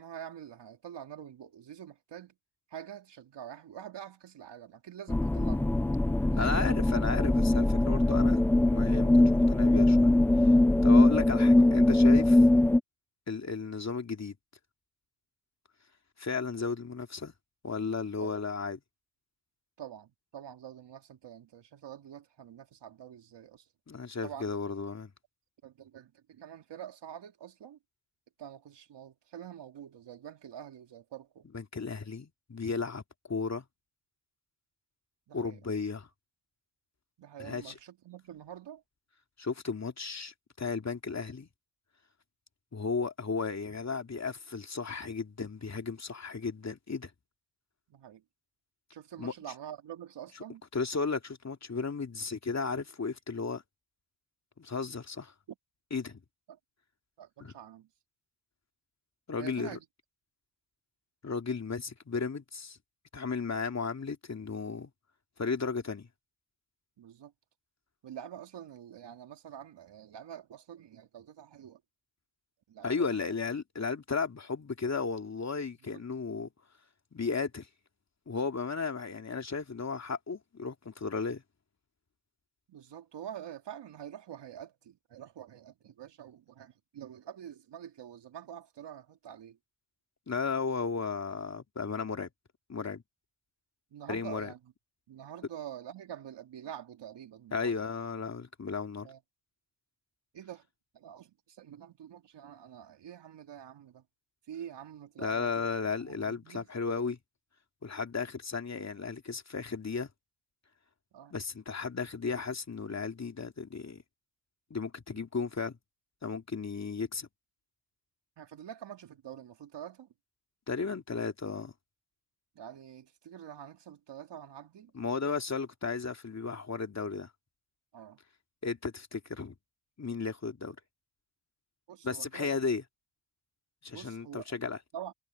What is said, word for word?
هيعمل هيطلع نار من بقه. زيزو محتاج حاجة تشجعه، واحد واحد بيلعب في كأس العالم أكيد لازم يطلع نار من بقه. انا عارف انا عارف بس على فكره برضه انا ما هي ما كنتش مقتنع بيها شويه. طب اقول لك على حاجه، انت شايف ال النظام الجديد فعلا زود المنافسه ولا اللي هو طبعا لا عادي؟ طبعا طبعا زود المنافسة. انت انت شايف لغاية دلوقتي احنا بننافس على الدوري ازاي اصلا؟ انا شايف طبعا كده برضه بأمانة. ده- ده- ده في كمان فرق صعدت اصلا انت ما كنتش متخيلها موجودة، زي البنك الاهلي وزي فاركو. البنك الاهلي بيلعب كوره ده حقيقة. اوروبيه ده حقيقة، ما ملهاش. شفت الماتش النهاردة؟ شفت الماتش بتاع البنك الاهلي وهو هو يا جدع بيقفل صح جدا، بيهاجم صح جدا، ايه ده؟ ده حقيقة. شفت الماتش اللي ماتش عملوه على روبرتس شو اصلا؟ كنت لسه اقول لك شفت ماتش بيراميدز كده، عارف وقفت اللي هو أنت بتهزر صح؟ ايه ده؟ لا لا، ماتش عالمي. هي راجل فرقة جديدة. راجل ماسك بيراميدز بيتعامل معاه معاملة انه فريق درجة تانية. بالظبط. واللعيبة اصلا ال- يعني مثلا عن اللعيبة اصلا يعني جودتها حلوة. اللعيبة ايوه ال- جودتها. العيال العيال بتلعب بحب كده والله كأنه بيقاتل. وهو بأمانة يعني انا شايف ان هو حقه يروح كونفدرالية. بالظبط، هو فعلا هيروح وهيأدي هيروح وهيأدي يا باشا، وهيحط لو قبل الزمالك، لو الزمالك وقع في طريقه هيحط عليه. لا لا، هو هو بأمانة مرعب مرعب. فريق النهارده مرعب. يعني النهارده الاهلي كان بيلع- بيلعبوا تقريبا ايوه النهارده. لا اللي كان بيلعب النهارده. آه، ايه ده؟ انا اصلا بلعب طول الماتش، يعني انا ايه يا عم ده، يا عم ده في ايه يا عم، ما لا لا تلعب ما تدي لا، العيال العيال بتلعب حلو قوي. ولحد اخر ثانية يعني الاهلي كسب في اخر دقيقة. اه. بس انت لحد اخر دقيقة حاسس انه العيال دي ده, ده دي, دي ممكن تجيب جون فعلا. ده ممكن ي- يكسب. احنا فاضل لنا كام ماتش في الدوري؟ المفروض ثلاثة. تقريبا تلاتة. يعني تفتكر هنكسب الثلاثة وهنعدي؟ ما هو ده بقى السؤال اللي كنت عايز اقفل بيه بقى حوار الدوري ده. اه. انت تفتكر مين اللي ياخد الدوري؟ بص هو بس كده كده. بحيادية، مش عشان بص انت هو بتشجع الاهلي. طبعا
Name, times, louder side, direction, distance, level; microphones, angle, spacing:
voice 1, 0.0-2.3 2.7-6.0 6.3-6.6 11.1-11.7 12.4-12.6 18.2-18.3 19.8-23.6 24.2-24.5 25.6-27.8 28.4-31.4 35.3-35.7 37.2-38.8 47.9-48.2 48.9-50.6 56.5-56.6 57.2-57.9 59.4-59.8 67.0-67.3 68.0-71.8 72.7-73.2 75.8-76.0 82.7-89.6 93.9-94.6 95.1-97.7 99.0-99.2 100.3-100.6 100.9-104.0 104.5-106.7 111.1-111.3 118.4-120.1 122.6-124.9 127.9-128.2 131.9-132.6 133.9-134.4 134.9-135.1, right 10 dB, 75° right, 2.6 m, -46 dB
sound 1, 5.1-12.8, left 2 dB, 5° left, 0.4 m, -22 dB
voice 2, 6.4-9.2 9.5-10.5 10.8-12.4 13.3-14.4 16.2-17.3 17.6-18.8 23.9-25.1 31.5-33.6 35.3-36.1 37.4-37.8 39.4-41.5 42.7-47.1 49.2-49.3 50.7-53.6 54.6-55.3 55.9-56.2 57.4-57.5 59.3-59.8 61.2-62.8 63.1-64.9 65.4-66.1 72.8-76.5 77.1-77.7 78.3-81.4 90.3-92.3 92.7-93.0 94.1-94.5 97.5-99.1 105.2-107.2 107.8-110.1 111.3-114.0 114.7-115.8 116.2-117.3 120.7-121.7 124.9-127.3 128.6-129.5 130.0-130.8 132.0-132.8 133.8-134.8, left 4 dB, 40° left, 2.7 m, -34 dB
supercardioid pair, 55°, 43 cm